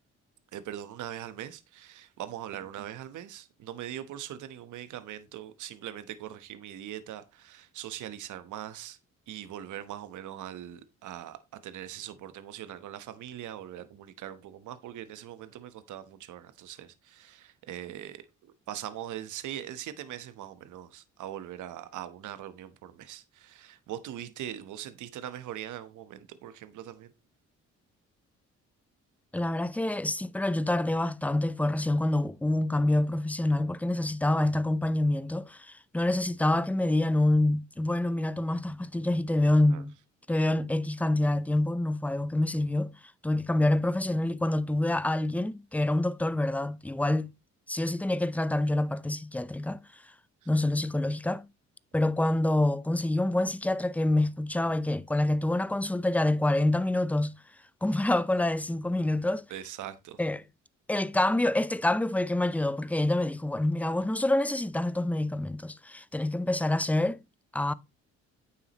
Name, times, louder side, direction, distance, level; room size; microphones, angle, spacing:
voice 1, 0.5-9.0 9.3-27.1 39.7-39.8 50.4-50.5 59.5-60.2, right 11 dB, 80° right, 1.1 m, -41 dB
voice 2, 29.3-39.9 40.3-42.9 43.2-47.3 47.7-49.8 50.5-51.4 51.9-57.4 57.8-59.4 60.2-60.4 60.9-67.2 67.5-67.7, left 1 dB, 5° left, 0.6 m, -27 dB
9.5 x 7.1 x 3.0 m
cardioid pair, 90°, 30 cm